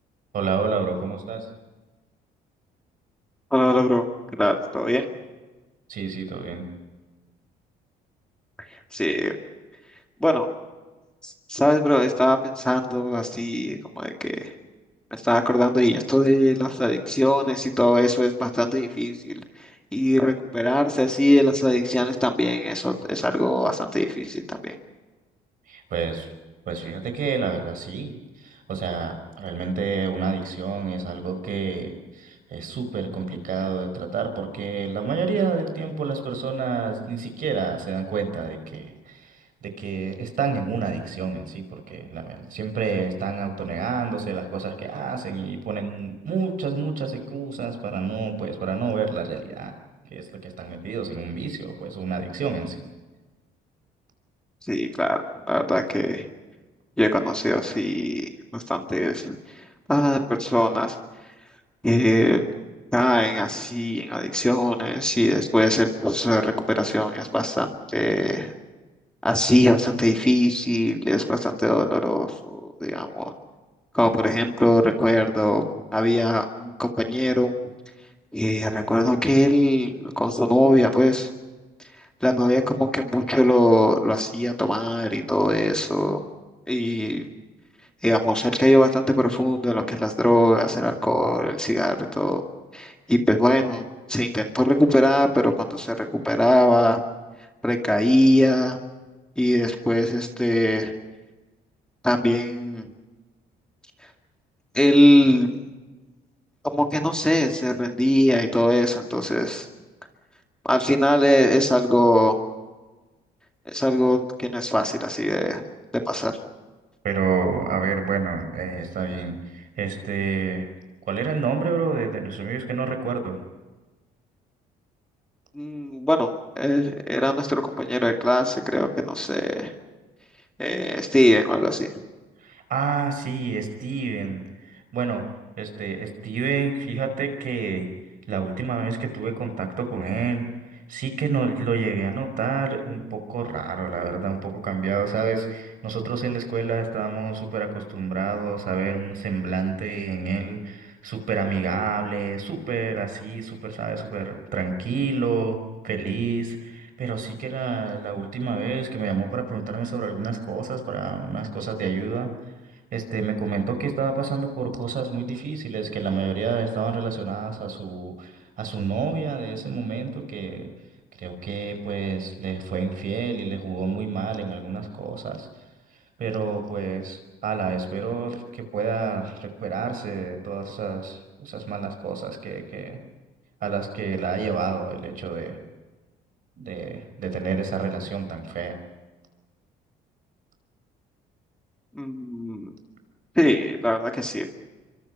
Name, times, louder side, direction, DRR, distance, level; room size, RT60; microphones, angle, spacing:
voice 1, 0.3-1.5 5.9-6.6 25.7-26.3 26.7-49.7 50.1-52.7 117.0-120.7 121.1-123.4 132.4-135.2 135.6-137.9 138.3-155.6 155.8-162.3 162.9-170.7 171.2-175.5 176.2-183.0 183.6-185.6 186.6-188.8, right 5 dB, 55° right, 7 dB, 5.2 m, -28 dB
voice 2, 3.5-4.0 4.4-5.1 8.9-9.3 10.2-10.5 11.2-14.5 15.1-19.4 19.9-24.7 54.7-55.2 55.5-56.3 57.0-59.3 59.9-61.0 61.8-62.5 62.9-68.5 69.2-73.3 73.9-75.6 75.9-77.5 78.3-81.3 82.2-86.2 86.7-87.2 88.0-92.4 92.7-97.0 97.6-98.8 99.4-100.9 102.0-102.9 104.7-105.5 106.6-109.7 110.6-112.4 113.7-115.6 116.1-116.3 125.6-129.7 130.6-131.9 191.9-192.7 193.4-194.4, left 1 dB, 5° left, 3 dB, 2.3 m, -21 dB
27.0 x 25.0 x 5.7 m, 1.2 s
cardioid pair, 110°, 17 cm